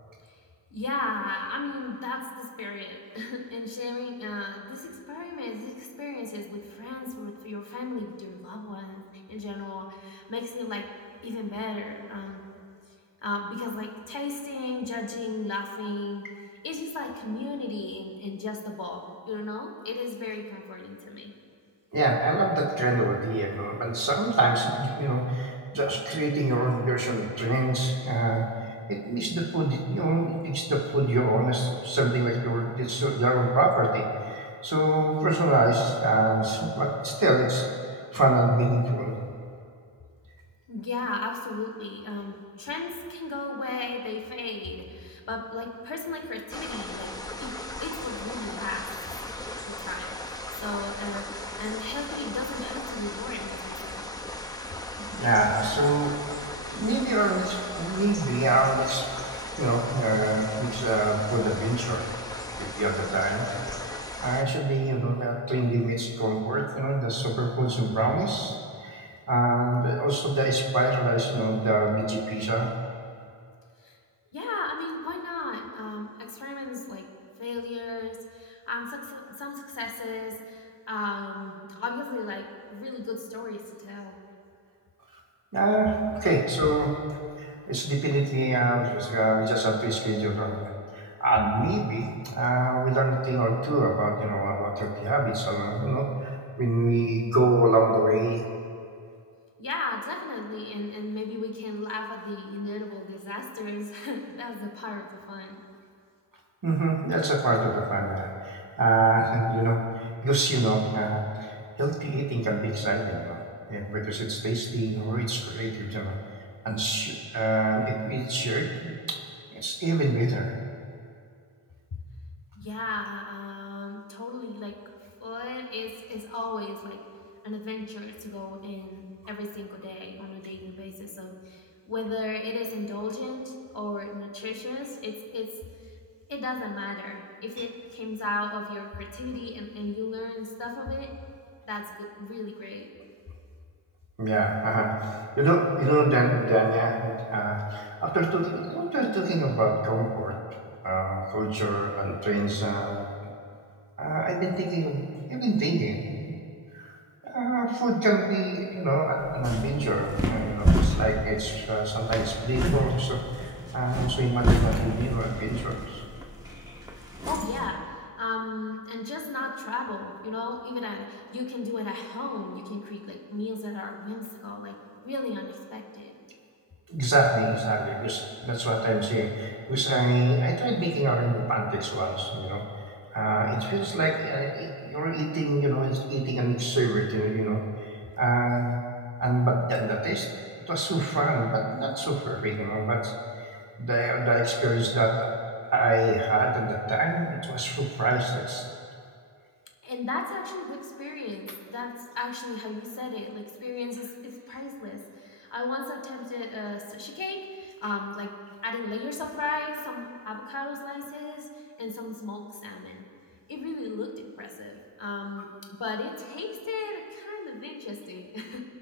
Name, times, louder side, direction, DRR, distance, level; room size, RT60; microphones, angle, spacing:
voice 1, 0.7-10.9 11.2-12.4 13.2-16.3 16.6-21.3 40.7-47.1 47.4-47.5 47.8-48.9 49.6-54.1 73.8-74.0 74.3-77.1 77.4-84.2 99.6-105.6 121.9-122.0 122.5-124.7 125.2-127.0 127.4-135.5 135.8-135.9 136.3-141.1 141.6-142.9 167.3-174.8 175.0-176.1 199.8-208.3 208.6-213.0 213.5-214.1 214.4-218.6, left 3 dB, 70° left, 2 dB, 1.7 m, -35 dB
voice 2, 21.9-37.7 38.1-39.2 55.0-62.1 62.6-63.5 63.9-72.7 85.5-98.4 106.6-113.4 113.7-116.2 116.6-119.2 119.6-120.5 144.2-150.3 150.8-153.1 154.0-156.4 156.7-156.9 157.2-166.0 176.9-182.6 183.1-188.8 189.2-190.3 190.7-195.3 195.7-198.7, right 2 dB, 45° right, -1 dB, 1.9 m, -26 dB
sound 1, 46.5-64.4, left 1 dB, 10° left, 0.5 m, -37 dB
bag being placed, 159.2-167.7, equal, 10° right, 1.4 m, -29 dB
25.5 x 11.5 x 2.5 m, 2.3 s
wide cardioid pair, 105°, 46 cm